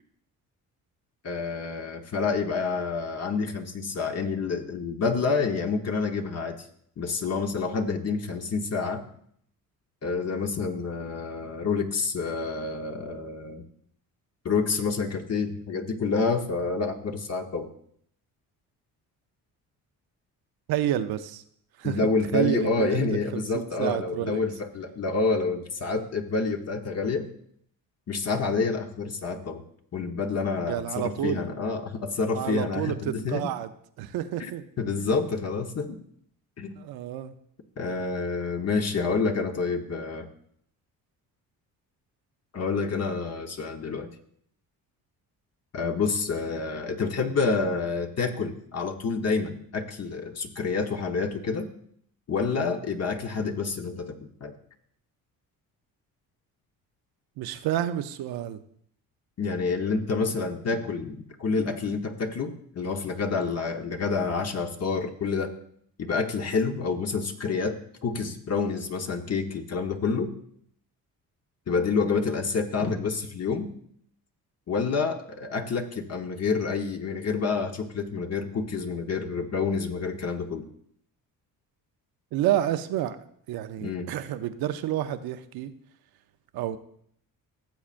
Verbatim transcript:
آه، فلا يبقى عندي خمسين ساعة. يعني ال- البدلة يعني ممكن أنا أجيبها عادي، بس لو مثلا لو حد هيديني خمسين ساعة، آه، زي مثلا آه، رولكس، آه، رولكس مثلا، كارتيه، الحاجات دي كلها، فلا أختار الساعات طبعا. تخيل بس. لو الفاليو تخيل اه يبقى يعني جالك خمسين بالظبط اه ساعة لو لو الف... رولكس. لو اه لو الساعات الفاليو بتاعتها غالية، مش ساعات عادية، لا أختار الساعات طبعا. والبدلة أنا كان على أتصرف فيها، أنا طول، اه أتصرف فيها على طول أنا. بتتقاعد. بالظبط خلاص. اه. آه ماشي، هقول لك انا طيب، آه هقول لك انا سؤال دلوقتي. آه بص، آه انت بتحب آه تاكل على طول دايما اكل سكريات وحلويات وكده، ولا يبقى اكل حادق بس اللي انت تاكله عادي؟ مش فاهم السؤال. يعني اللي انت مثلا تاكل كل الاكل اللي انت بتاكله، اللي هو في الغداء، الغداء عشاء فطار كل ده، يبقى اكل حلو، او مثلا سكريات، كوكيز براونيز مثلا، كيك، الكلام ده كله، تبقى دي الوجبات الاساسيه بتاعتك بس في اليوم، ولا اكلك يبقى من غير اي من غير بقى شوكليت، من غير كوكيز، من غير براونيز، من غير الكلام ده كله؟ لا اسمع يعني، امم بيقدرش الواحد يحكي او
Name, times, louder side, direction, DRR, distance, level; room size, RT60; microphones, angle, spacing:
voice 1, 1.2-6.6 7.0-9.0 10.0-13.7 14.4-17.7 21.8-27.3 28.1-29.6 29.9-33.5 34.4-34.5 34.8-36.0 36.6-36.7 37.8-40.3 42.5-44.1 45.7-51.7 52.3-54.5 59.4-65.5 66.0-70.3 71.7-73.7 74.7-80.7 83.8-84.1, left 4 dB, 45° left, 4 dB, 1.1 m, -28 dB
voice 2, 20.7-21.4 21.8-22.0 22.3-24.4 30.6-31.5 32.3-33.7 34.0-34.6 36.8-37.3 57.4-58.6 82.3-83.2 83.5-85.7 86.5-86.8, right 12 dB, 80° right, 10 dB, 0.8 m, -29 dB
16.0 x 7.2 x 2.5 m, 0.67 s
cardioid pair, 85°, 36 cm